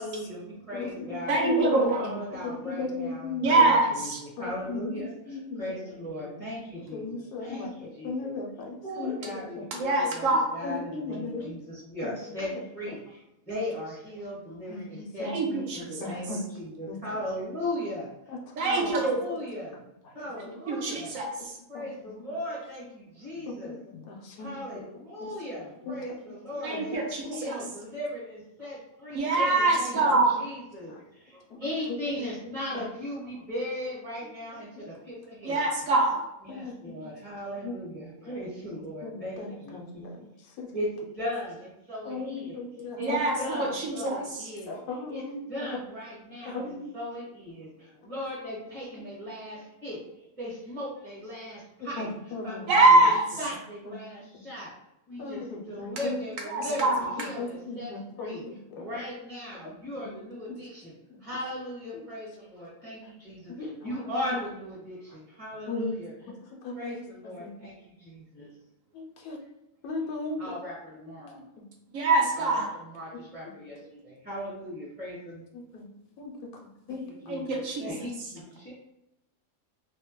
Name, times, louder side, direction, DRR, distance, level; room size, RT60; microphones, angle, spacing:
voice 1, 0.0-1.4 1.7-8.4 8.8-19.8 20.1-21.1 21.7-23.8 24.4-35.7 36.4-40.1 40.7-40.9 41.1-42.7 43.0-45.2 45.5-50.0 50.4-52.1 52.4-54.7 55.1-58.4 58.7-66.1 66.7-68.5 70.4-71.4 72.3-75.5 76.9-78.7, left 1 dB, 25° right, -8 dB, 1.1 m, -38 dB
voice 2, 0.7-3.8 4.4-5.6 6.2-6.3 6.9-7.7 8.0-9.4 9.7-9.9 10.6-11.5 12.0-12.1 14.7-14.8 15.2-15.5 15.8-16.4 16.9-17.0 21.7-21.8 23.4-24.6 25.2-25.3 25.8-25.9 27.2-27.5 30.9-31.0 31.5-31.6 32.2-32.3 34.8-34.9 36.5-36.9 37.6-37.7 39.0-40.1 40.6-40.7 42.1-43.3 43.9-44.2 44.7-45.4 46.5-46.9 49.0-49.1 52.0-53.0 55.2-56.2 57.2-58.8 60.0-60.1 61.9-62.0 63.6-63.9 65.7-65.9 66.2-66.3 66.6-67.0 67.4-67.5 68.9-69.4 69.8-70.5 75.7-75.9 76.2-76.3 76.9-77.0, left 3 dB, 85° left, 0 dB, 1.0 m, -36 dB
voice 3, 1.3-2.0 3.4-4.2 9.8-10.4 15.2-15.8 18.6-19.2 20.7-21.3 26.6-27.5 29.1-30.3 35.4-36.2 43.0-44.2 52.7-53.2 56.5-57.1 71.9-72.7 77.3-77.8, right 2 dB, 70° right, 0 dB, 1.0 m, -23 dB
2.8 x 2.1 x 2.9 m, 0.86 s
omnidirectional pair, 1.5 m